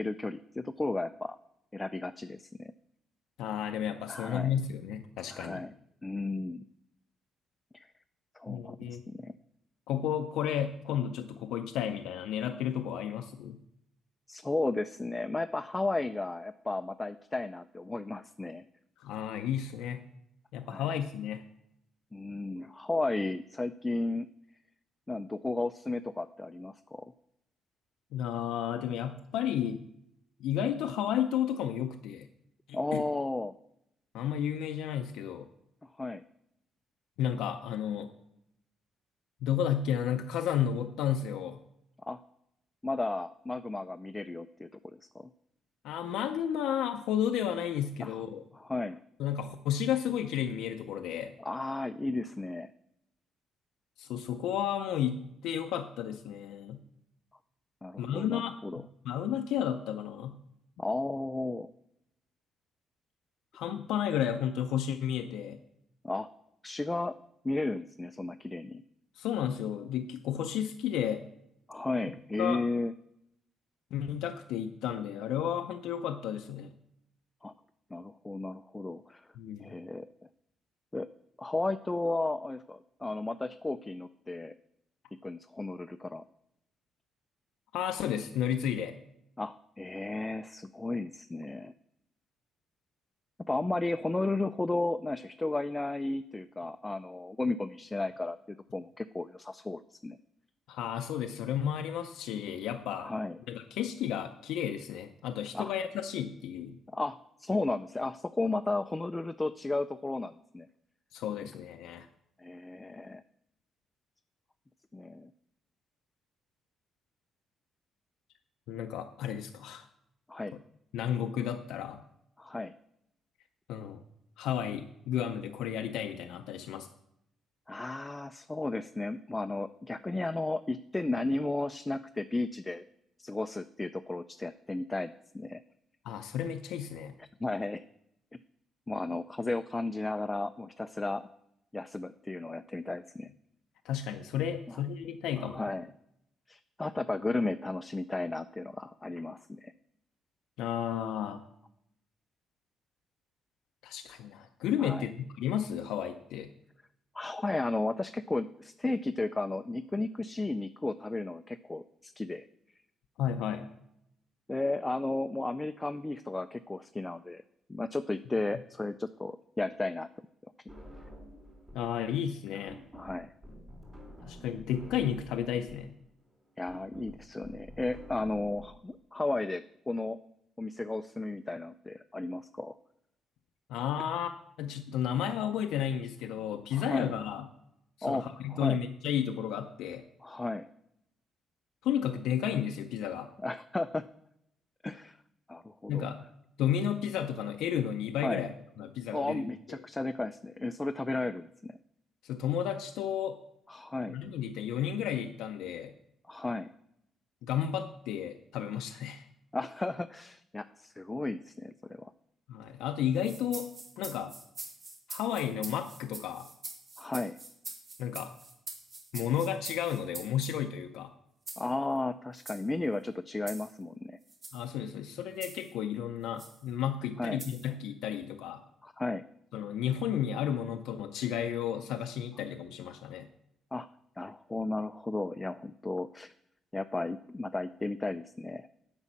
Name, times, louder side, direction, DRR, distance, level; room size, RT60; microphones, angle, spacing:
voice 1, 0.0-1.4 1.7-2.7 4.1-4.5 5.3-5.7 6.0-6.6 7.7-7.9 8.4-9.3 14.3-18.6 20.7-20.9 22.1-24.3 25.1-27.1 32.7-33.6 36.0-36.2 42.0-42.2 42.8-45.3 48.0-48.2 48.5-49.0 51.4-52.7 57.8-58.8 60.8-61.7 66.0-66.3 66.6-67.1 67.4-68.8 71.7-72.9 77.4-77.5 77.9-79.2 79.6-80.1 80.9-81.1 81.4-84.5 85.1-86.2 89.4-91.7 93.5-98.4 98.7-100.2 103.0-103.4 105.5-105.7 106.9-110.7 112.4-113.2 114.9-115.3 120.3-120.5 122.4-122.7 127.7-132.8 133.2-135.6 137.2-137.8 138.9-141.3 141.7-143.3 144.7-144.8 145.4-145.9 146.5-149.7 154.8-155.1 157.1-162.5 164.5-167.4 167.7-170.1 172.9-173.3 176.6-180.2 180.6-182.8 186.7-187.1 188.0-188.8 190.2-190.7 193.4-194.1 194.8-195.2 195.5-196.1 198.2-198.5 199.1-201.8 203.7-204.2 206.3-206.7 209.5-212.1 217.0-217.4 221.6-224.2 227.2-227.4 228.8-229.2 233.7-233.9 234.2-236.3 236.7-238.7, left 2 dB, 15° left, 9 dB, 0.3 m, -34 dB
voice 2, 3.4-5.6 8.5-9.0 9.9-13.6 19.0-20.0 20.5-21.4 28.1-29.8 30.4-32.3 32.7-33.0 34.1-35.5 37.2-38.1 39.4-41.6 45.8-48.4 49.2-51.3 54.0-56.8 58.0-60.4 63.5-65.6 69.2-71.2 72.4-72.6 73.9-76.7 79.4-79.7 87.7-89.0 100.7-103.1 103.5-106.8 111.1-112.1 118.7-119.9 120.9-122.0 123.7-124.0 124.4-126.9 136.0-137.1 143.8-145.6 150.6-151.4 153.8-156.5 163.2-163.7 171.7-172.8 174.3-175.9 183.7-184.3 184.6-187.5 188.1-190.0 191.8-193.3 195.9-196.2 196.6-198.5 198.8-199.4 202.2-203.4 204.1-205.9 207.4-209.2 212.5-213.7 214.0-214.3 215.1-216.5 218.0-218.3 219.1-221.1 224.5-228.6 229.5-233.3, left 9 dB, 90° left, 6 dB, 0.5 m, -32 dB
sound 1, 170.7-171.9 172.2-178.7, equal, 20° right, 3.4 m, -49 dB
sound 2, 213.2-220.6 221.5-221.7 222.4-222.6 223.5-223.7 224.3-224.6 225.4-225.7 226.4-226.6 227.4-227.7, right 2 dB, 50° right, 2.1 m, -44 dB
8.0 x 5.3 x 7.3 m, 0.79 s
cardioid pair, 90°, 0 cm